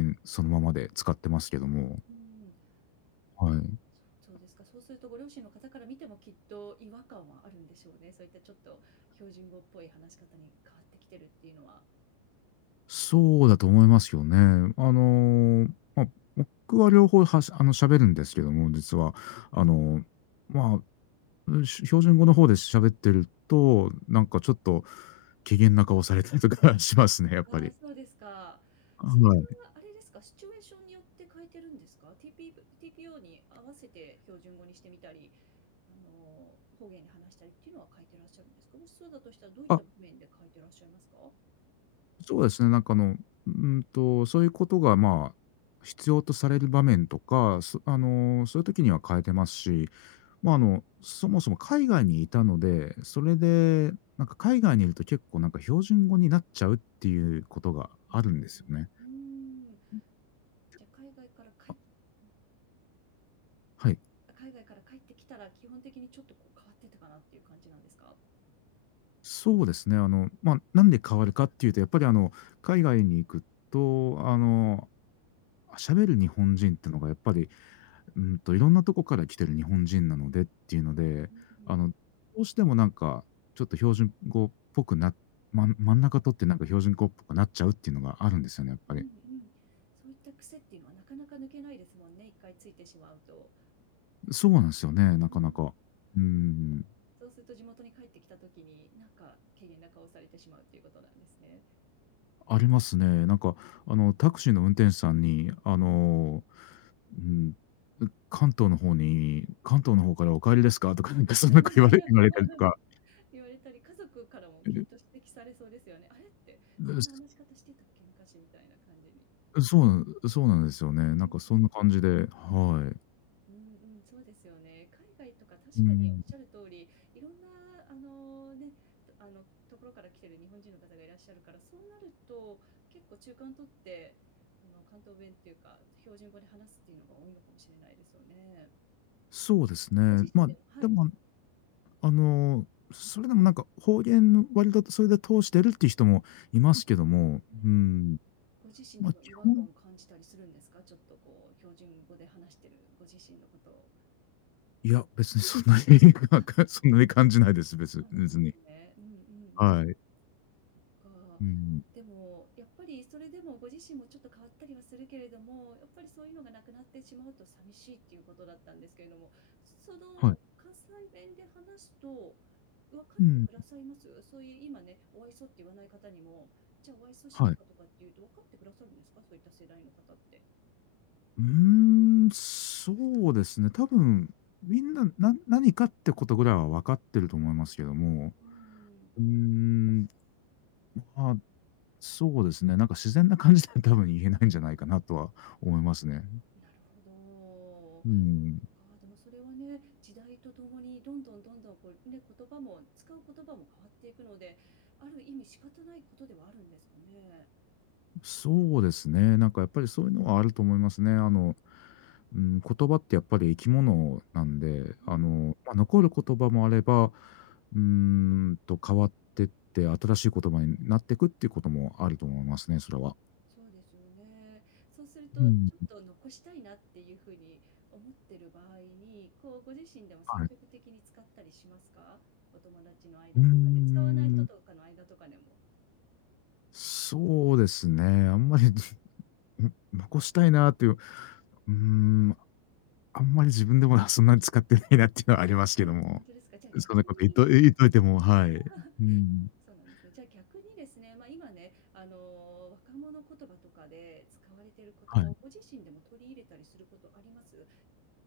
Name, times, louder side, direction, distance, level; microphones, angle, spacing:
voice 1, 0.0-2.0 3.4-3.8 12.9-16.1 16.4-20.0 20.5-20.8 21.5-25.2 25.5-27.7 29.0-29.5 39.7-39.8 42.3-45.3 45.8-50.2 50.4-58.9 63.8-64.0 69.2-73.4 73.7-74.9 75.7-77.9 78.2-81.3 81.7-81.9 82.4-83.2 83.6-84.5 84.8-85.1 85.5-89.0 94.2-95.7 96.1-96.8 102.5-106.8 107.1-107.5 108.0-112.7 114.7-114.9 116.8-117.1 119.5-122.9 125.8-126.2 139.3-140.5 140.8-141.1 142.0-142.7 142.9-148.2 149.0-149.1 149.4-149.7 154.8-158.5 159.6-159.9 161.4-161.8 170.2-170.4 173.2-173.5 177.4-177.6 181.4-184.3 184.6-188.3 189.2-190.1 191.2-191.4 192.0-196.4 198.1-198.6 208.2-211.9 212.3-219.1 219.4-219.5 219.8-223.1 225.4-225.7 230.3-230.5 233.4-234.5 236.8-238.9 239.6-241.4 241.7-242.4 243.1-246.2 246.7-248.6 249.0-249.5 255.1-255.3, left 21 dB, 90° left, 2.4 m, -24 dB
voice 2, 2.1-2.6 4.2-11.8 27.5-35.6 35.9-41.4 58.1-60.1 60.8-61.9 62.2-62.3 64.3-68.2 81.3-81.9 88.9-89.7 90.0-93.7 95.3-95.7 97.2-101.6 111.5-112.7 113.1-119.3 121.1-121.7 123.5-134.2 134.6-138.7 140.1-141.0 147.5-148.0 148.6-153.9 156.3-156.5 157.9-159.8 161.0-161.5 161.9-172.4 172.9-173.2 173.5-176.5 176.8-177.5 177.8-180.4 188.4-189.1 196.6-198.2 198.8-207.5 215.0-215.4 223.5-225.6 225.9-232.2 232.5-233.5 233.9-235.6 245.8-247.4 248.6-249.2 249.7-257.9, right 6 dB, 70° right, 7.9 m, -50 dB
omnidirectional pair, 5.4 m